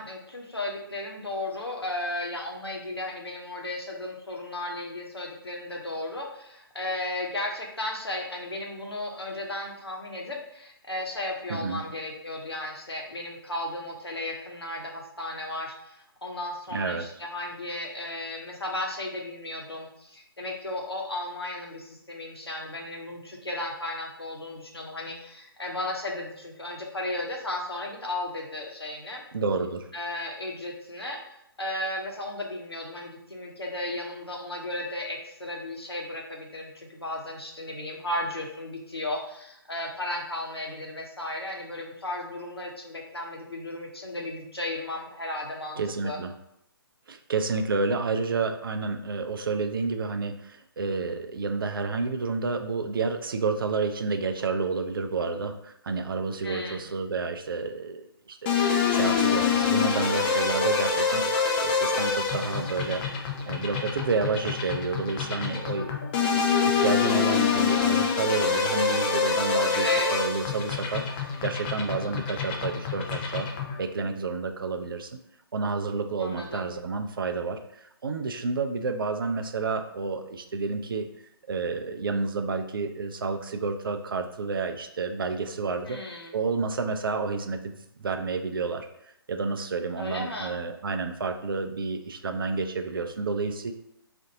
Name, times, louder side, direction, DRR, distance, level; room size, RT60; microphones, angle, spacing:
voice 1, 0.0-29.2 29.9-46.2 56.4-56.8 69.7-70.1 76.2-76.7 85.8-86.4 90.0-90.6, left 1 dB, 85° left, 0 dB, 0.8 m, -35 dB
voice 2, 11.5-11.8 16.7-17.1 29.3-29.9 45.8-46.3 47.1-63.0 63.4-66.0 66.3-69.8 70.1-73.5 73.8-75.1 75.5-81.1 81.5-86.0 86.3-87.7 88.0-88.9 89.3-93.7, right 4 dB, 60° right, 6 dB, 0.4 m, -30 dB
sound 1, 58.5-73.8, left 6 dB, 25° left, 0.4 m, -26 dB
2.6 x 2.5 x 3.9 m, 0.77 s
figure-of-eight pair, 135°, 13 cm